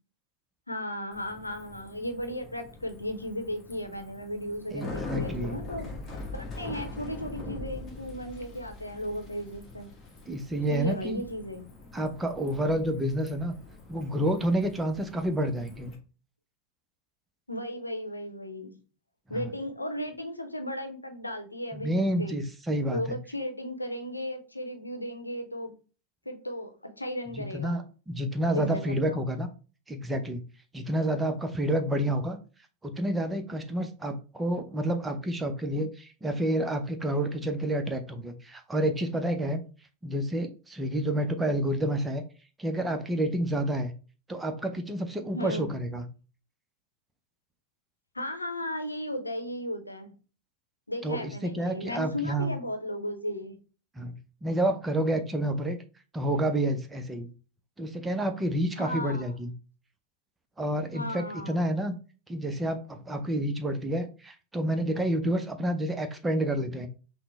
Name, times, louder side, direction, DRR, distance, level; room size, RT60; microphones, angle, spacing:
voice 1, 0.7-5.9 6.3-9.9 10.7-11.6 17.5-18.7 19.3-22.4 22.9-25.7 26.3-26.7 27.0-27.8 28.5-29.2 45.3-45.7 48.1-50.1 50.9-53.6 58.8-59.3 60.9-61.7, left 1 dB, 85° left, 6 dB, 0.7 m, -35 dB
Bicycle, 1.1-15.9, left 2 dB, 20° left, 1.1 m, -43 dB
voice 2, 4.7-5.6 10.3-11.2 11.9-13.6 13.9-15.9 19.3-19.5 21.7-23.2 27.3-29.5 29.9-30.4 30.7-32.4 32.8-39.6 40.0-42.2 42.6-43.9 44.3-46.1 51.0-52.5 54.0-54.2 54.4-55.8 56.1-57.3 57.8-59.5 60.6-61.9 62.3-66.9, right 1 dB, 10° right, 6 dB, 0.5 m, -29 dB
5.8 x 2.0 x 3.2 m, 0.35 s
figure-of-eight pair, 90°, 0 cm